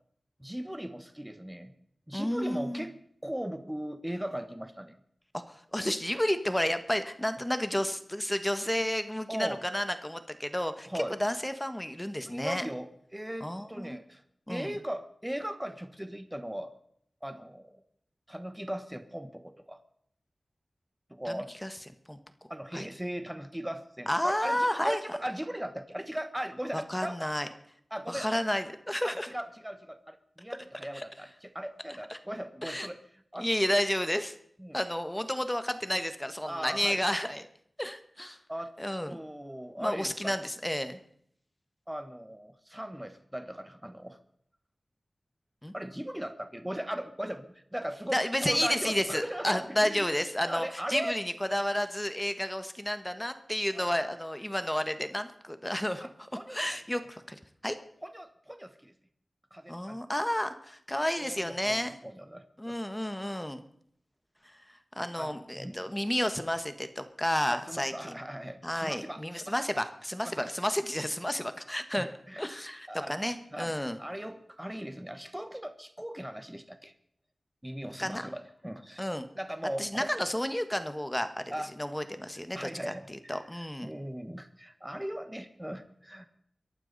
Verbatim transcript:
ジブリも好きですね。うージブリも結ん。構僕映画館行きましたね。あ、私ジブリってほら、やっぱりなんとなく女、そう女性向きなのかあななんか思ったけど、あ、結構は男性ファンもいるんですい。いますね。よ。えーっあとね、あ、うん。映画、映画館直接行ったのは、あの、たぬき合戦ポンポコとか、とたぬきか、合戦、ポンポコ。あの、はい。平成たぬき合戦。あれ、あれ、ジああ、ブ、あれ、ジブ、あれはいはジブリだったっけ？あれ違う、あ、ごめんなさい、わあ違う。かんない。あ、ごわめん、からない。あ、違う、違う、違う。あれ、宮崎駿だった。あれ、ちあれ、違うな。ごめんなさい、ごめん、それ、あ、いえいえ、大丈夫です。うん。あの、もともと分かってないですから、そんなあ、に映画。ははい。い。あうん。と、あまあ、お好れですかね。きなんです。えあの、サンのやつ、誰だかな、あの、え。んあれ、ジブリだったっけ？ごめんなさい、あの、ごめんなさい。なんかすごだ、く別にいいです、混乱してます。いいです。あ、大丈夫です。あの、あれ、あジブリれ、にこだわらず映画がお好きなんだなっていうのは、あの、今のあれで、なんとなく、あの、あ、ポニョ、よくわかります。はい。ポニョ、ポニョ好きですね。風の谷あーの。あー、かわいいですよポニョ、ポニョ、ポね。ニョだ。うんうんうん。ああ、の、えっと、耳をすませてとあ、か、すませば、はい最近。はいはい。すはい。ませば、耳すませすませば、すませば、すませば。すませてじゃないすませばか。とかあ、ね。うあ、ん。あれよ、あれいいですね。あれ飛行機の、飛行機の話でしたっけ？耳をすかな。ませばね。うん。うん。なんかも私、う、中の挿入歌の方があれですよね。あ、覚えてますよね。どっちかはいはいはい。っていうと。うん。うん。あれはね、うん。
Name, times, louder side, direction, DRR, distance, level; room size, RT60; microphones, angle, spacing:
voice 1, 0.4-1.7 2.1-2.9 3.2-5.0 9.3-9.6 10.9-11.2 12.3-14.2 14.5-16.7 17.2-17.8 18.3-19.8 21.1-21.5 22.5-27.3 27.9-28.4 29.0-33.0 33.3-33.5 34.6-34.8 36.4-37.0 38.5-38.7 39.1-40.3 41.9-44.2 45.7-50.0 50.4-51.2 53.7-53.9 56.0-56.6 58.0-58.9 59.5-60.0 61.2-62.7 65.0-65.8 67.5-69.6 70.2-70.5 71.9-72.5 72.9-76.9 77.6-79.1 79.4-80.1 81.5-81.7 82.5-86.3, equal, 10° right, 9 dB, 1.3 m, -38 dB
voice 2, 2.1-2.9 5.3-12.7 13.4-14.0 14.5-14.7 21.2-21.7 22.1-22.2 22.7-22.9 24.1-25.0 26.7-27.5 28.1-29.3 30.9-31.0 32.1-32.2 32.6-32.9 33.4-34.3 34.7-37.5 37.8-38.4 38.8-39.2 39.8-41.0 45.6-45.7 48.1-56.1 56.5-57.8 59.7-61.9 62.6-63.6 64.4-68.1 68.6-72.1 72.4-74.0 78.0-78.3 79.0-79.3 79.8-83.9, left 1 dB, 10° left, 9 dB, 1.4 m, -31 dB
22.0 x 11.5 x 4.1 m, 0.67 s
cardioid pair, 50°, 0 cm